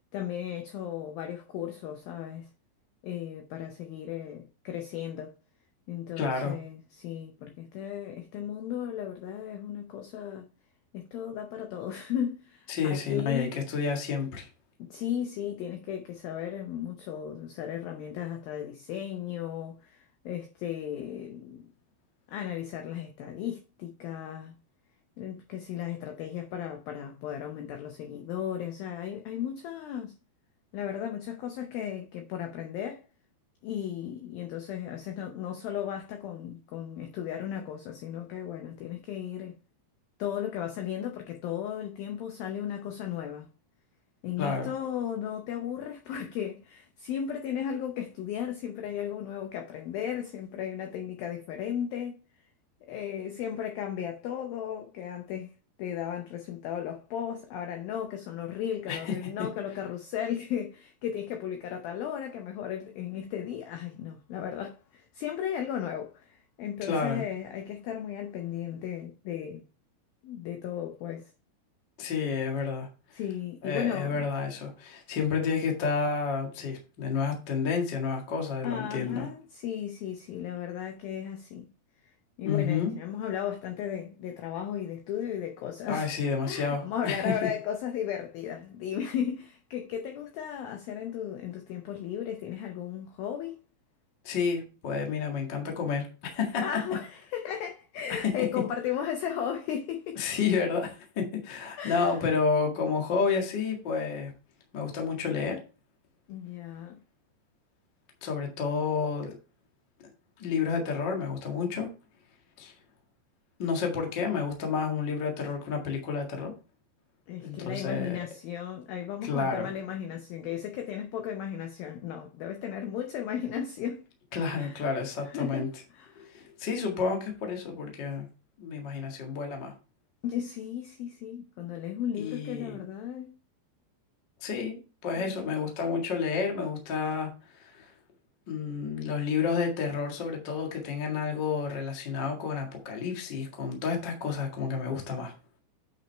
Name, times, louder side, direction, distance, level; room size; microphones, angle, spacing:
voice 1, 0.1-2.5 3.0-5.3 5.9-10.5 10.9-13.6 14.8-21.6 22.3-24.5 25.2-30.2 30.7-33.0 33.6-39.6 40.2-43.5 44.2-52.2 52.9-55.5 55.8-69.6 70.2-71.3 73.1-74.2 78.6-81.7 82.4-86.1 86.5-93.6 96.6-100.2 101.8-102.2 106.3-107.0 117.3-124.1 124.5-124.9 125.2-126.3 130.2-133.4 135.2-135.5, left 9 dB, 85° left, 2.1 m, -35 dB
voice 2, 6.2-6.5 12.7-14.5 44.4-44.7 58.9-59.1 66.8-67.2 72.0-72.9 73.6-79.3 82.4-82.9 85.9-87.3 94.2-96.6 100.2-104.3 104.7-105.6 108.2-109.3 110.4-111.9 112.6-112.7 113.6-116.5 117.4-118.2 119.2-119.7 124.3-125.7 126.3-128.3 128.6-129.7 132.2-132.8 134.4-137.9 138.5-145.3, left 5 dB, 65° left, 1.1 m, -30 dB
8.2 x 6.1 x 3.4 m
omnidirectional pair, 5.2 m